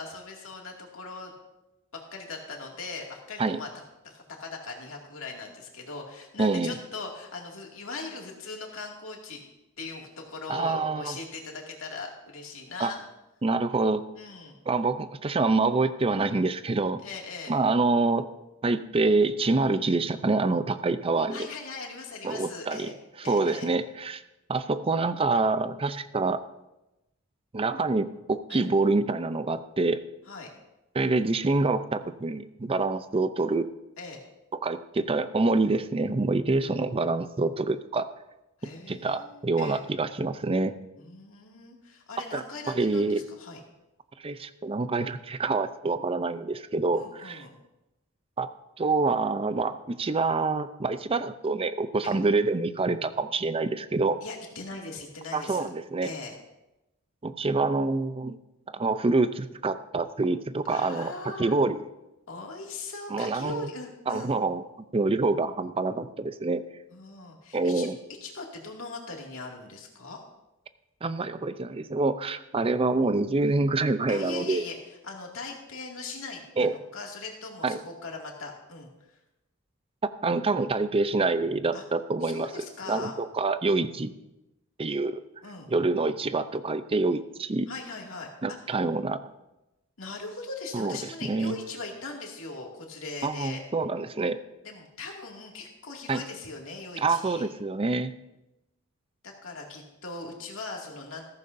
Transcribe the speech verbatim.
遊べそうなところばっかりだったので、ばっかりも、はい。まあ、たたたかだかにひゃくぐらいなんですけど、なんでちょっええ。と、あの、ふいわゆる普通の観光地っていうところを教あえていただけたら嬉しいあ、あ、な。なるほど。うん。まあ、僕としてはあんま覚えてはないんですけど、ええまあ、あええ。の、台北いちまるいちでしたかね。あの、高いタワーにはいはいはい、ありますありま登す。ったり。ええ、ええ、そうですね。えあそこなんか、確か、中に大え。きいボールみたいなのがあって、はい。それで地震が起きた時にバランスを取るええ。とか言ってた、重りですね。重りでそのバランスを取るとかへ言ってたえ、ような気がえしますね。え。うーん。あれあとやっぱ何階建てなんですり、か？はい。あれちょっと何回だけかはちょっとわからないんですけうんど、うん。あとは、まあ、市場、まあ、市場だとね、お子さん連れでも行かれたかもしれないですけど、いや、行ってないです行ってないあ、そうなんでです。えすね。え。市場の、あの、フルーツ使ったスイーツとか、あの、かき氷、ああ、美味しそう、もうなん、かき氷。うんあうん。の、の量が半端なかったですね。うん。え市ー、市場ってどのあたりにあるんですか？あんまり覚えてないです。もう、あれはもうにじゅうねんぐらいあ、前ないえいえいので、え、あの、台北の市内なのえ、か、それともはい。そこからまた、うん。あ、あの、多分台北市内だったとあ、思います。そうですなんとか。か夜市っていううん。夜の市場と書いて夜市はいはいはい。だったあ、ような。なるほどですね。そうで私もね、夜すね。市は行ったんですよ、子連れああ、そうで。なんですね。でも多分結構広いではい。すよね、夜ああ、そうです市。よね。だからきっとうちはそのな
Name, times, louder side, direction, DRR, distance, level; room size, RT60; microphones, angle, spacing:
voice 1, 0.0-1.3 1.9-3.7 4.0-9.4 9.8-13.0 14.2-14.6 17.0-17.6 21.3-22.9 23.2-23.7 28.5-28.7 30.3-30.5 34.0-34.2 38.6-39.8 41.0-43.6 46.9-47.5 52.0-52.2 54.2-55.7 56.0-56.3 60.7-61.5 62.3-64.4 66.9-67.9 68.2-70.2 74.1-74.8 75.0-79.2 81.7-81.8 82.2-83.1 85.4-85.7 87.7-88.7 90.0-93.6 94.6-97.5 99.2-101.3, left 3 dB, 75° left, 0 dB, 2.3 m, -40 dB
voice 2, 6.4-6.7 10.5-11.1 12.8-12.9 13.4-14.0 14.7-17.0 17.5-18.3 18.6-21.5 22.2-22.9 23.3-24.2 24.5-26.4 27.5-30.0 30.9-33.7 34.5-38.1 38.9-40.8 42.3-43.2 44.2-47.4 48.4-48.5 48.8-54.2 55.3-56.1 57.2-58.4 58.7-61.1 61.4-61.8 63.1-63.7 64.1-64.6 64.9-66.6 67.5-68.0 71.0-74.6 76.6-76.7 77.6-77.8 80.0-84.1 84.8-85.2 85.7-87.7 88.4-89.3 90.7-91.5 93.2-94.4 96.1-96.2 97.0-98.1, right 3 dB, 25° right, 12 dB, 0.5 m, -26 dB
14.5 x 14.0 x 2.6 m, 0.95 s
head